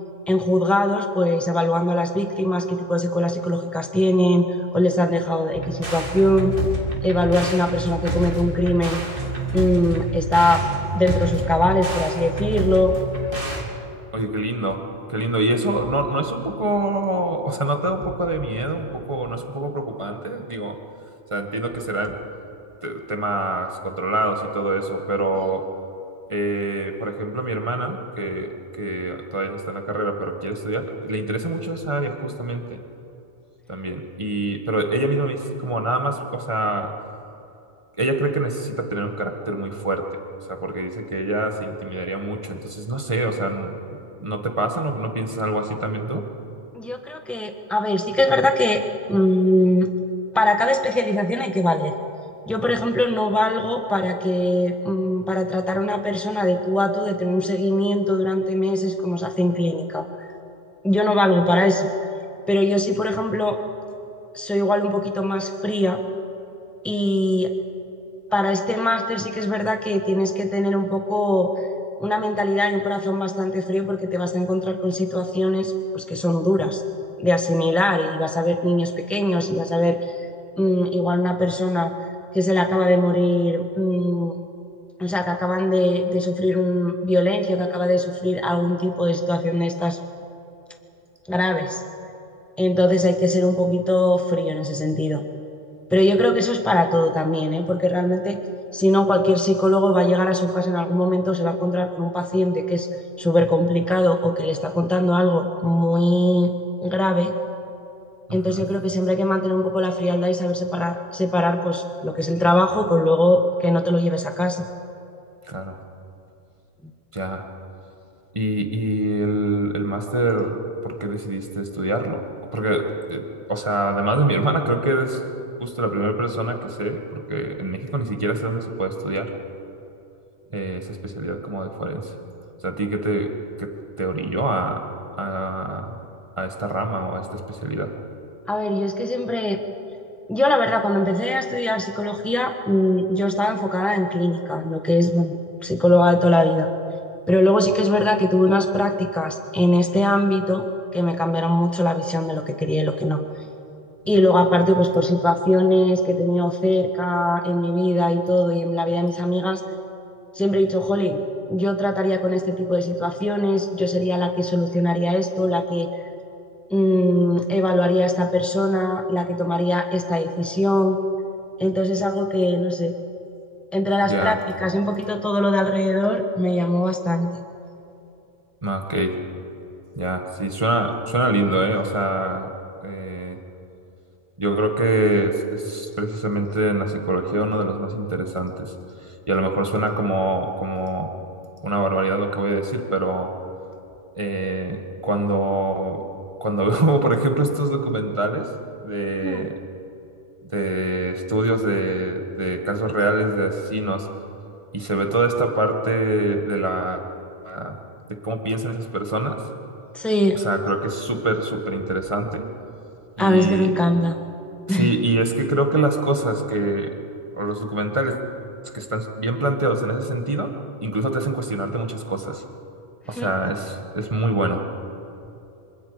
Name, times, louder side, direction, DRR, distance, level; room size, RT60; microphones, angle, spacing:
voice 1, 0.3-6.5 7.0-9.0 9.5-10.6 10.9-12.9 46.7-48.8 49.1-49.9 50.3-51.9 52.5-60.0 60.8-61.9 62.5-63.6 64.3-66.0 66.8-67.5 68.3-71.5 72.0-76.8 77.2-80.0 80.6-81.9 82.3-84.3 85.0-90.0 91.3-91.8 92.6-95.2 95.9-98.4 98.7-102.9 103.2-106.5 106.8-107.3 108.3-114.7 138.5-139.6 140.3-145.4 145.6-146.7 147.3-150.6 150.9-153.2 154.1-159.6 160.3-165.9 166.7-171.0 171.6-172.9 173.7-177.3 199.2-199.5 209.9-210.4 213.2-214.2 214.7-214.9 223.2-223.3, left 1 dB, ahead, 5 dB, 1.4 m, -21 dB
sound 1, 5.5-13.6, right 2 dB, 40° right, 3.0 m, -27 dB
voice 2, 14.1-20.8 21.3-22.2 22.8-25.7 26.3-32.8 33.7-36.9 38.0-40.1 40.5-43.7 44.2-46.3 108.3-108.7 115.5-115.8 117.1-117.5 118.3-122.2 122.5-125.3 125.6-129.3 130.5-132.1 132.6-133.3 133.6-134.9 135.2-136.0 136.4-137.9 174.0-174.4 178.6-179.2 180.0-182.5 182.8-183.4 184.4-188.7 189.0-191.1 191.6-193.3 194.2-196.0 196.4-198.5 198.8-199.6 200.5-204.1 204.7-207.0 207.4-207.8 208.1-209.4 210.3-212.5 213.2-213.8 214.7-216.9 217.3-218.2 218.6-220.5 220.8-222.4 223.1-224.7, right 2 dB, 25° right, 4 dB, 1.8 m, -24 dB
26.0 x 25.5 x 5.1 m, 2.8 s
omnidirectional pair, 1.3 m